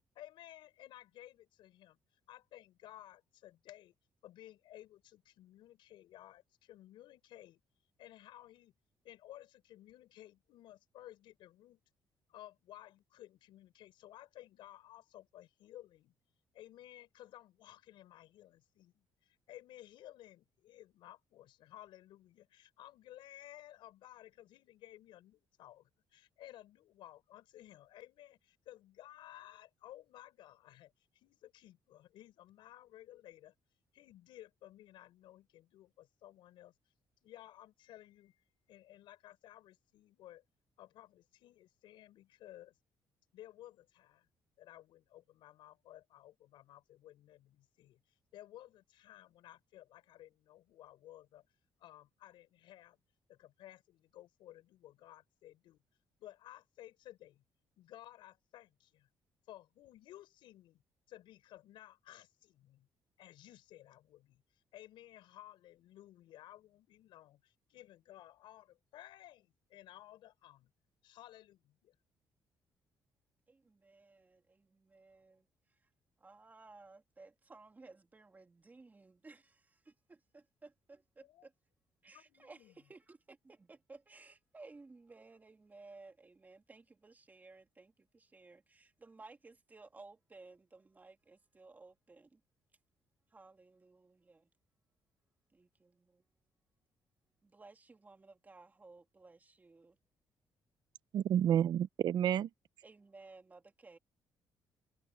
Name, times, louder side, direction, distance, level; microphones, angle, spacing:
voice 1, 0.1-2.0 2.3-3.9 4.2-7.6 8.0-8.7 9.0-11.8 12.3-16.1 16.5-33.5 33.9-36.7 37.2-38.4 38.7-40.4 40.8-42.8 43.3-44.3 44.6-48.0 48.3-51.4 51.8-53.0 53.3-55.8 56.2-57.4 57.8-59.1 59.5-60.8 61.1-62.9 63.2-64.4 64.7-70.7 71.0-72.0 81.2-81.5 82.1-82.7, left 13 dB, 90° left, 6.7 m, -56 dB
voice 2, 73.5-75.5 76.2-81.5 82.0-92.4 93.3-94.5 95.5-96.2 97.4-100.0 102.8-104.0, right 3 dB, 20° right, 3.0 m, -58 dB
voice 3, 101.1-102.5, right 10 dB, 65° right, 0.7 m, -30 dB
cardioid pair, 120°, 8 cm